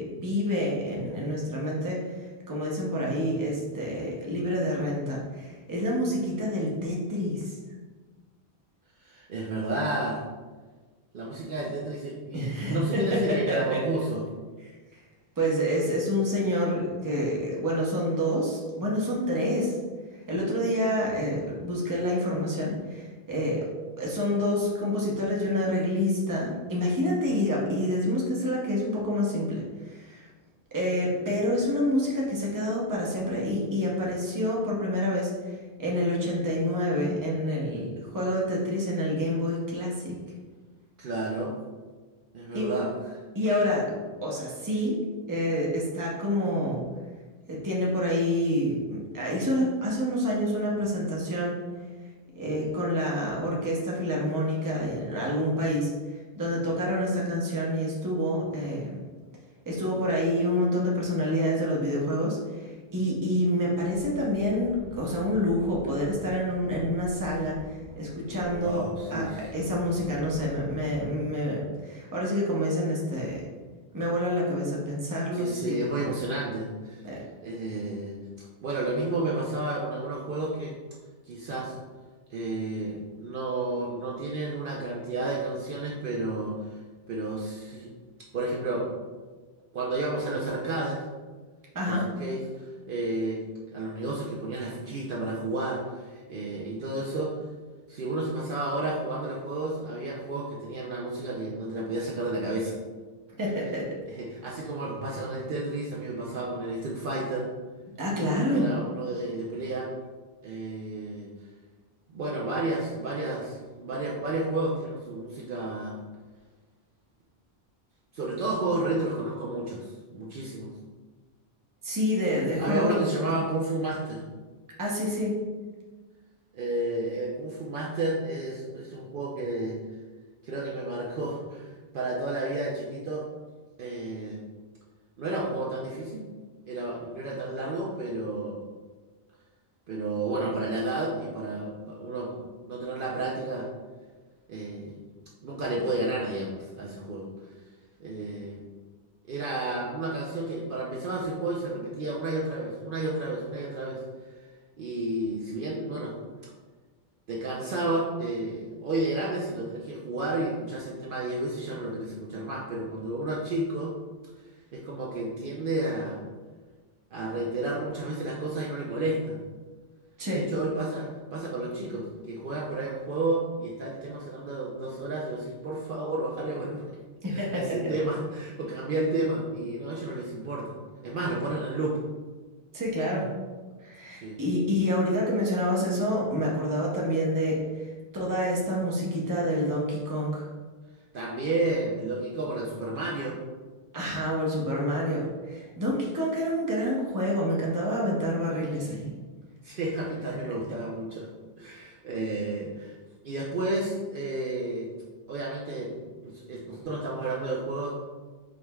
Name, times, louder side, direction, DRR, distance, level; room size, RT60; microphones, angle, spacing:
voice 1, 0.0-2.0 2.5-7.5 12.3-13.8 15.4-19.8 20.3-23.7 24.0-29.6 29.9-30.2 30.7-35.3 35.8-40.1 42.5-42.7 43.3-45.0 45.3-46.8 47.5-51.5 52.3-55.9 56.4-58.9 59.7-62.4 62.9-67.6 68.0-68.8 69.1-69.2 69.5-73.4 73.9-76.2 77.1-77.2 91.7-92.0 103.4-103.9 108.0-108.7 121.8-123.2 124.8-125.4 170.2-170.4 177.2-177.6 182.7-183.3 183.8-187.6 188.1-190.5 193.9-199.1 201.7-201.8, equal, 20° right, -3 dB, 0.7 m, -27 dB
voice 2, 9.0-10.2 11.1-14.3 41.0-41.5 42.3-43.0 68.5-69.5 75.3-78.2 78.6-80.7 81.3-81.7 82.3-86.8 87.1-87.9 88.3-88.9 89.7-91.0 91.8-93.4 93.7-97.4 97.9-102.7 104.1-107.5 108.5-109.9 110.4-111.3 112.1-116.0 118.1-120.7 122.3-124.2 126.5-129.8 130.4-133.3 133.8-134.4 135.2-136.3 136.7-138.6 139.9-143.7 144.5-145.0 145.4-147.3 148.0-148.6 149.3-154.0 154.8-156.2 157.3-163.9 164.7-166.3 167.1-169.4 170.3-176.8 177.3-180.8 181.0-182.0 184.2-184.4 191.1-193.4 198.7-199.0 199.6-201.3 201.6-203.0 203.2-204.9 205.3-207.9, right 2 dB, 60° right, -4 dB, 0.7 m, -31 dB
sound 1, 63.9-71.1, left 1 dB, 45° left, 1.3 m, -46 dB
4.9 x 3.1 x 2.2 m, 1.3 s
omnidirectional pair, 1.1 m